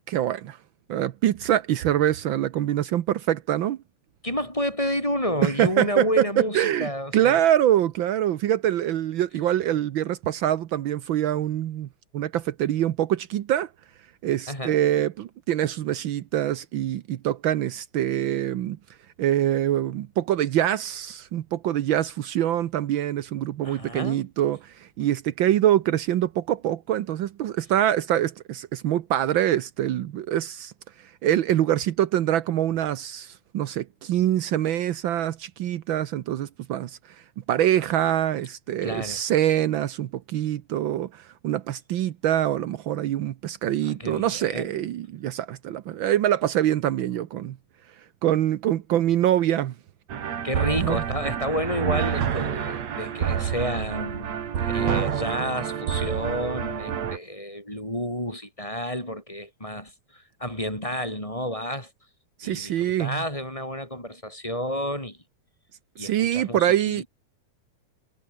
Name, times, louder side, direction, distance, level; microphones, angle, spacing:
voice 1, 0.1-0.6 0.9-3.8 5.4-11.9 12.1-13.7 14.2-18.8 19.2-30.7 31.2-37.0 37.5-47.6 48.2-49.7 50.8-51.0 62.4-63.2 66.0-67.0, right 11 dB, 90° right, 1.0 m, -24 dB
voice 2, 4.2-7.4 14.5-14.8 23.6-24.2 38.8-39.2 43.8-44.7 50.4-61.9 62.4-65.2 66.0-67.1, left 1 dB, 10° left, 7.8 m, -30 dB
sound 1, 50.1-57.2, right 8 dB, 65° right, 3.2 m, -28 dB
omnidirectional pair, 3.4 m